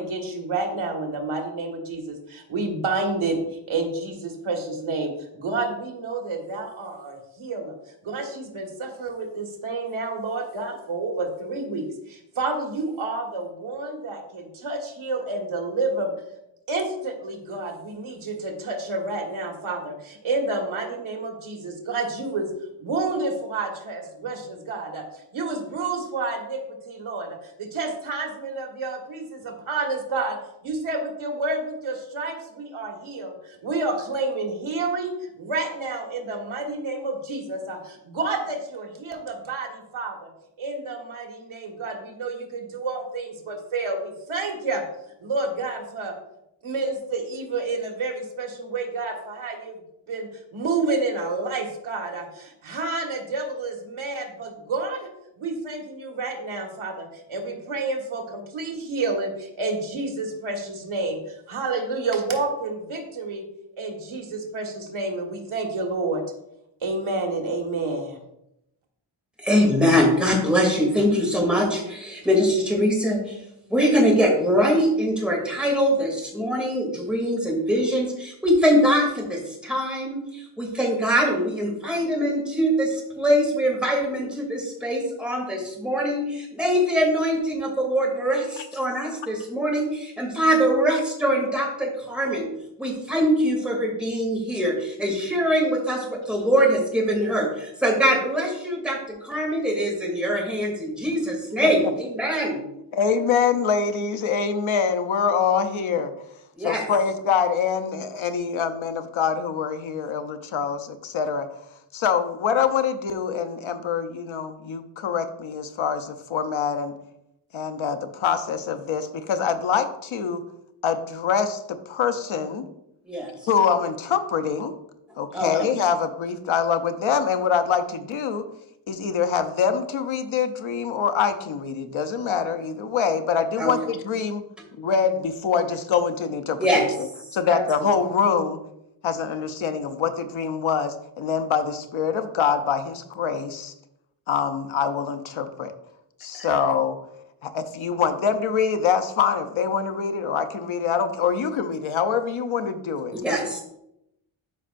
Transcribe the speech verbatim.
against you right now in the mighty name of Jesus. We bind it in Jesus' precious name. God, we know that thou art a healer. God, she's been suffering with this thing now, Lord God, for over three weeks. Father, you are the one that can touch, heal, and deliver instantly. God, we need you to touch her right now, Father, in the mighty name of Jesus. God, you was wounded for our transgressions, God. You was bruised for our iniquity, Lord. The chastisement of your peace is upon us, God. You said with your word, with your stripes, we are healed. We are claiming healing right now in the mighty name of Jesus. Uh, God, that you'll heal the body, Father, in the mighty name. God, we know you can do all things but fail. We thank you, Lord God, for Minister Eva in a very special way, God, for how you've been moving in our life, God. Uh, how the devil is mad, but God, we thanking you right now, Father, and we praying for complete healing in Jesus' precious name. Hallelujah. Walk in victory in Jesus' precious name, and we thank you, Lord. Amen and amen. Amen. God bless you. Thank you so much, Minister Teresa. We're going to get right into our title this morning, Dreams and Visions. We thank God for this time. We thank God and we invite him into this place. We invite him into this space on this morning. May the anointing of the Lord rest on us this morning. And Father, rest on Doctor Carmen. We thank you for her being here and sharing with us what the Lord has given her. So God bless you, Doctor Carmen. It is in your hands in Jesus' name. Amen. Amen, ladies. Amen. We're all here. So yes. Praise God, and any uh, men of God who are here, Elder Charles, et cetera. So what I want to do, and Ember, you know, you correct me as far as the format and and uh, the process of this, because I'd like to address the person yes. who I'm interpreting. Okay, oh. Have a brief dialogue with them, and what I'd like to do is either have them to read their dream or I can read it. Doesn't matter either way, but I do want the dream read before I just go into the interpretation, yes. so that the whole room has an understanding of what the dream was, and then by the Spirit of God, by His grace, um, I will interpret. So if you want them to read it, that's fine. If they want to read it, or I can read it, I don't, or you can read it, however you want to do it. Yes.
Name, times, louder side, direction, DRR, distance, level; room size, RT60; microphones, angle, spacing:
voice 1, 0.0-3.4 3.7-7.7 8.0-16.1 16.7-22.5 22.8-25.1 25.3-40.3 40.6-44.8 45.2-46.2 46.6-49.8 50.1-55.1 55.4-63.4 63.8-66.2 66.8-68.2, right 3 dB, 80° right, 2 dB, 1.7 m, -29 dB
voice 2, 69.4-73.4 73.7-92.5 92.8-102.6 106.6-106.8 123.1-123.3 125.3-125.5 133.6-133.7 136.6-136.8 137.5-137.6 146.4-146.5 153.2-153.6, equal, ahead, -2 dB, 2.5 m, -23 dB
voice 3, 102.9-106.1 106.6-111.5 111.9-116.9 117.5-120.4 120.8-122.7 123.5-124.7 125.2-128.4 128.9-134.4 134.8-137.1 137.3-138.6 139.0-143.7 144.3-145.7 146.2-147.0 147.4-153.6, left 6 dB, 75° left, 9 dB, 0.7 m, -24 dB
12.5 x 5.4 x 2.5 m, 0.82 s
wide cardioid pair, 155°, 48 cm